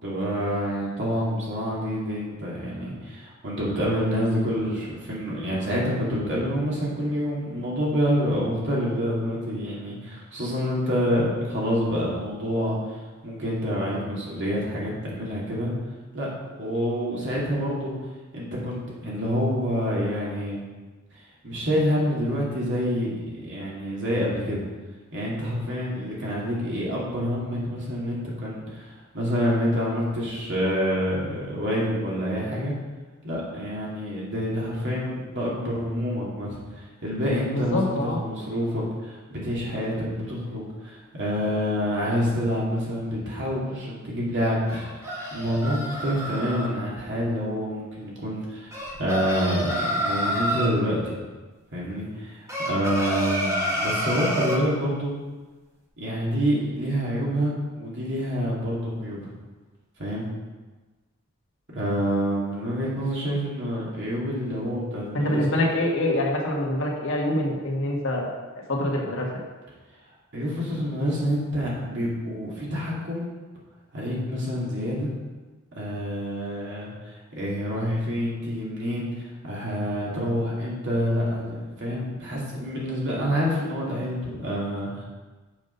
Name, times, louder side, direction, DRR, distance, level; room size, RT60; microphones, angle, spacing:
voice 1, 0.0-15.7 16.1-16.3 16.6-17.9 18.3-20.6 21.4-24.6 25.1-32.7 33.2-51.2 51.7-55.1 56.0-59.3 60.0-60.3 61.7-65.4 70.3-73.3 73.9-75.1 75.7-79.1 79.4-85.0, equal, 60° right, -5 dB, 2.5 m, -27 dB
voice 2, 37.5-38.2 65.1-68.3 68.7-69.3, left 1 dB, 65° left, -1 dB, 1.5 m, -25 dB
sound 1, 44.7-46.7 48.7-50.7 52.5-54.6, equal, 15° right, 1.6 m, -28 dB
7.3 x 5.3 x 5.5 m, 1.3 s
head